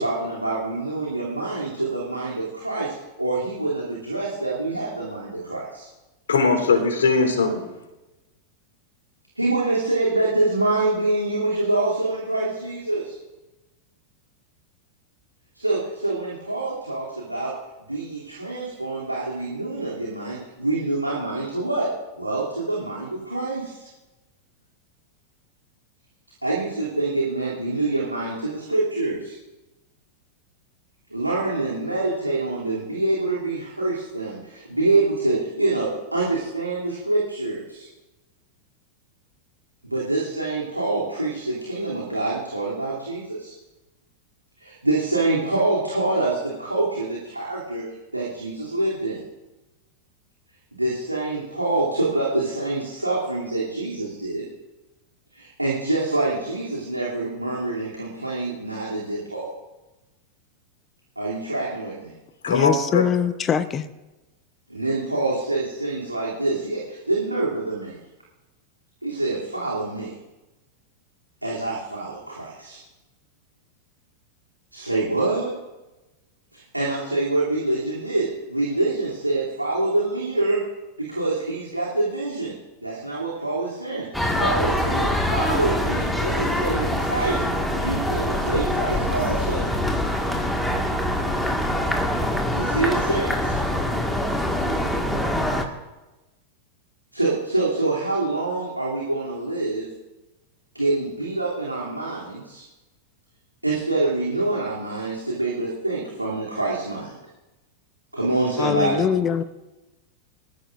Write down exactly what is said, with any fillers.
talking about renewing your mind to the mind of Christ, or he would have addressed that we have the mind of Christ. Come on, sir, you're saying something. He wouldn't have said, let this mind be in you, which is also in Christ Jesus. So, so when Paul talks about be ye transformed by the renewing of your mind, renew my mind to what? Well, to the mind of Christ. I used to think it meant renew your mind to the scriptures. Learn them, meditate on them, be able to rehearse them, be able to, you know, understand the scriptures. But this same Paul preached the kingdom of God, taught about Jesus. This same Paul taught us the culture, the character that Jesus lived in. This same Paul took up the same sufferings that Jesus did. And just like Jesus never murmured and complained, neither did Paul. Are you tracking with me? Yes, sir, I'm tracking. And then Paul says things like this. Yeah, the nerve of the man. He said, follow me as I follow Christ. Say what? And I'll tell you what religion did. Religion said, follow the leader because he's got the vision. That's not what Paul is saying. So, so, so how long are we going to live getting beat up in our minds instead of renewing our minds to be able to think from the Christ mind? Come on, somebody. Hallelujah.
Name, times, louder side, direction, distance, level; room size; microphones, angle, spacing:
voice 1, 0.0-2.9 3.2-5.9 9.4-13.2 15.5-17.5 17.9-21.9 22.2-23.8 26.4-29.3 31.1-37.9 39.8-43.5 44.6-47.8 48.1-49.2 50.7-54.4 55.3-59.5 61.2-62.1 64.7-68.0 69.0-70.1 71.4-72.8 74.7-75.6 76.5-80.6 81.0-82.5 82.8-84.0 84.3-87.4 87.7-89.6 92.5-93.6 97.1-99.9 100.7-102.6 103.6-107.2 108.1-109.1, right 2 dB, 85° right, 2.8 m, -26 dB
voice 2, 6.3-7.6 62.4-63.0, left 4 dB, 65° left, 3.5 m, -20 dB
voice 3, 62.5-63.9 108.6-109.4, left 7 dB, 25° left, 0.8 m, -23 dB
sound 1, 84.1-95.7, left 1 dB, 5° left, 1.7 m, -24 dB
25.5 x 15.0 x 2.5 m
figure-of-eight pair, 90°, 0 cm